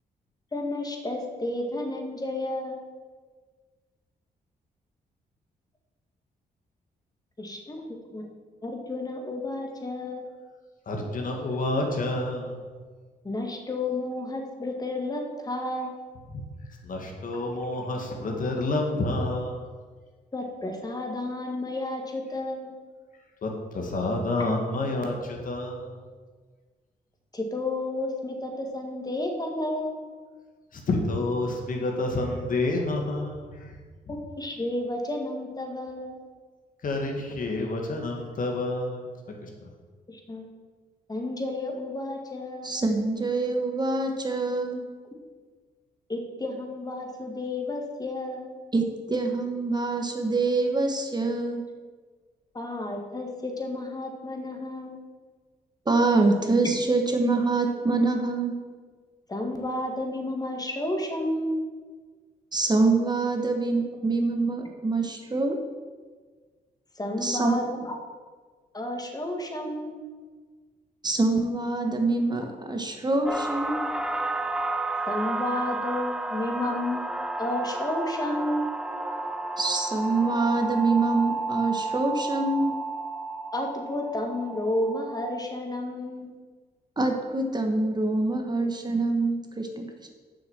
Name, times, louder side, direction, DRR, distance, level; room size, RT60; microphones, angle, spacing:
voice 1, 0.5-2.8 7.4-7.8 8.1-8.3 8.6-10.3 13.2-16.0 20.3-22.7 24.4-24.5 27.3-30.0 34.1-36.2 40.1-40.5 41.1-42.7 46.1-48.6 52.5-55.0 59.3-61.6 67.0-67.9 68.7-70.0 75.1-77.0 77.4-78.7 83.5-86.3, left 1 dB, 25° left, 2 dB, 2.0 m, -31 dB
voice 2, 10.9-12.6 16.9-19.6 23.4-23.5 23.7-25.9 30.9-33.6 36.8-39.1, left 2 dB, 55° left, 1 dB, 2.0 m, -28 dB
voice 3, 42.6-44.8 48.7-51.6 55.8-58.5 62.5-65.6 67.2-67.7 71.0-73.8 79.6-82.7 87.0-89.9, right 3 dB, 25° right, 4 dB, 1.3 m, -25 dB
sound 1, 73.3-85.3, right 2 dB, 5° right, 0.7 m, -32 dB
7.5 x 6.1 x 7.3 m, 1.5 s
cardioid pair, 75°, 16 cm